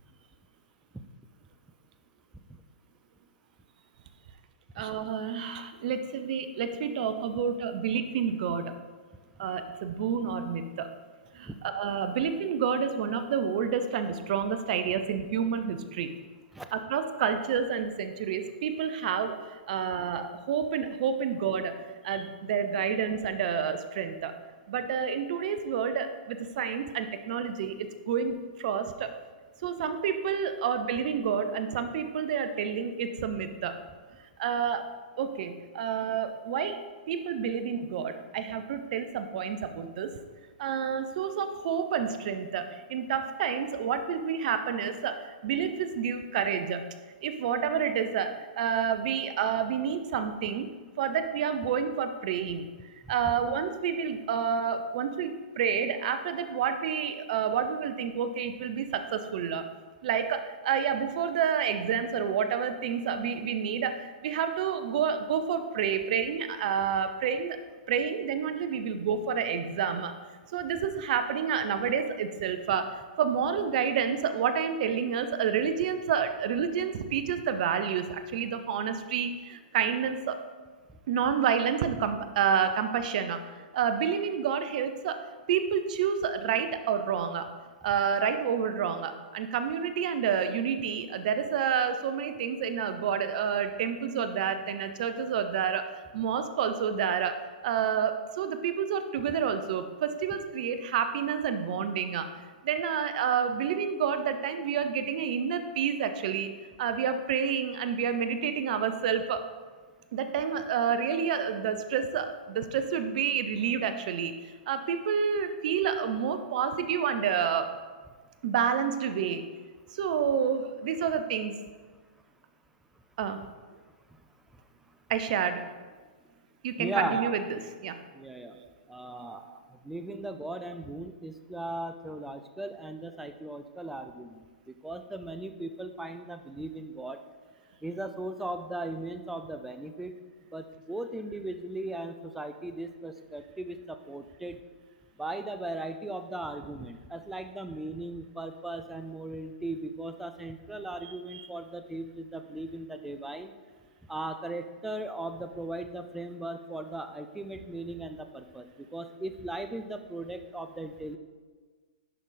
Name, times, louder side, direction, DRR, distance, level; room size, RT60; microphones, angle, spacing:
voice 1, 4.8-8.7 9.4-10.9 11.3-16.1 16.7-21.8 22.0-24.4 24.7-29.1 29.6-33.8 34.4-34.9 35.2-40.1 40.6-46.9 47.2-52.7 53.1-59.7 60.0-67.6 67.9-70.1 70.5-80.4 81.1-83.4 83.7-87.5 87.8-95.9 96.1-106.5 106.8-109.5 110.1-114.3 114.7-117.8 118.4-119.4 119.9-121.6 123.2-123.4 125.1-125.7 126.6-128.0 128.4-128.7 129.1-129.6 151.0-151.5, right 7 dB, 55° right, 10 dB, 0.6 m, -29 dB
voice 2, 126.8-127.2 128.2-128.6 128.9-129.4 129.8-137.2 137.8-140.1 140.5-144.6 145.2-153.5 154.1-161.2, right 2 dB, 5° right, 7 dB, 0.5 m, -38 dB
11.0 x 4.1 x 3.9 m, 1.4 s
hypercardioid pair, 130°, 5 cm